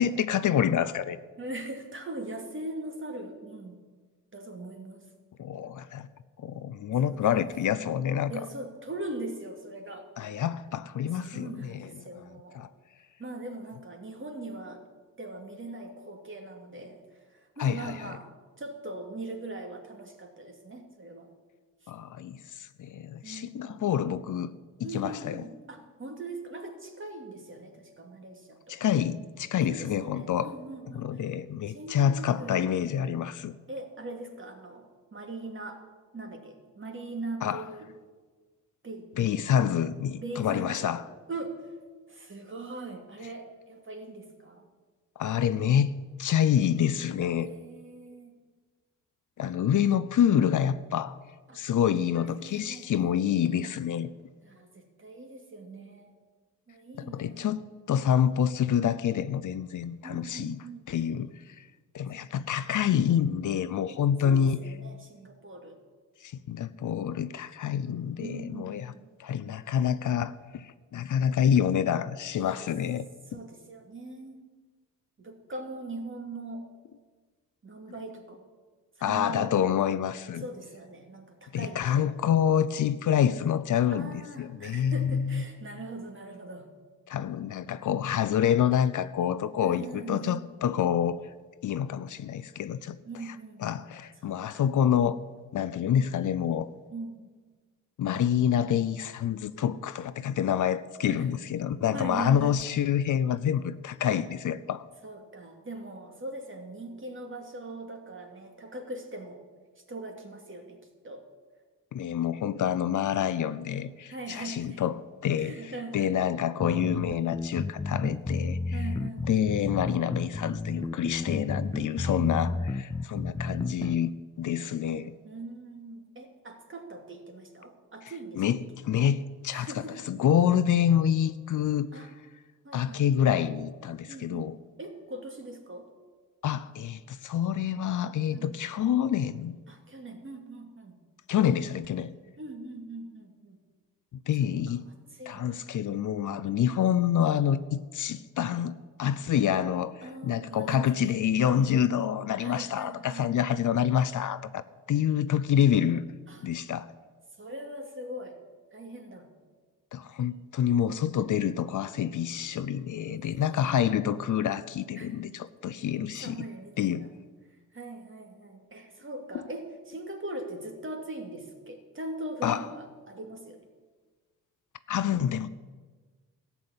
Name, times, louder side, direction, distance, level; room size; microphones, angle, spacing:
voice 1, 0.0-1.2 5.4-6.1 6.4-8.3 10.2-11.9 12.6-12.7 17.6-18.2 21.9-24.5 24.8-25.4 28.7-30.5 31.0-33.5 37.4-37.6 39.2-41.0 45.2-45.9 46.2-47.5 49.4-51.2 51.5-54.1 57.0-57.6 57.9-60.6 60.9-61.7 61.9-64.6 66.2-68.9 69.2-73.1 79.0-80.4 81.5-85.4 87.1-91.2 91.6-93.0 93.6-95.2 95.5-96.7 98.0-104.9 111.9-118.8 119.3-124.1 124.4-125.1 128.4-128.6 128.8-129.7 130.1-131.9 132.7-134.6 136.4-139.6 141.3-142.1 144.3-144.8 145.3-149.9 150.2-154.6 154.9-156.0 156.4-156.9 159.9-166.4 166.8-167.1 172.4-172.6 174.9-175.5, left 9 dB, 60° left, 0.6 m, -27 dB
voice 2, 1.4-3.8 4.3-5.0 7.0-7.9 8.3-10.1 11.1-12.7 13.2-14.8 15.2-18.3 18.6-21.3 21.8-21.9 23.2-23.9 24.8-28.8 29.7-31.3 31.7-32.7 33.7-35.8 36.1-37.9 38.8-39.1 40.2-40.9 41.3-41.8 42.1-44.7 47.4-48.3 51.5-51.6 52.2-53.1 54.4-56.2 56.7-57.5 60.0-61.1 62.5-62.7 63.9-65.8 68.2-69.0 72.4-72.7 73.3-74.4 75.2-76.7 77.6-78.4 79.0-79.8 80.4-82.1 83.9-86.7 89.6-90.4 93.0-93.9 94.2-94.6 96.9-97.2 101.0-101.3 101.9-102.6 104.0-104.3 105.0-109.4 109.8-110.8 111.0-111.2 114.1-114.8 115.4-116.3 118.7-119.6 121.9-122.6 125.2-128.4 129.5-130.0 131.9-132.1 132.6-133.0 134.1-134.5 134.8-135.9 138.3-138.7 139.7-141.0 142.4-143.6 145.1-145.7 150.0-151.2 151.5-151.7 152.4-153.3 156.3-156.5 157.4-158.4 158.7-159.3 163.1-163.8 165.0-165.1 166.2-167.1 167.7-173.6, right 2 dB, 35° right, 2.6 m, -41 dB
sound 1, 116.6-124.0, left 3 dB, 15° left, 0.3 m, -32 dB
13.5 x 7.1 x 9.8 m
cardioid pair, 70°, 35 cm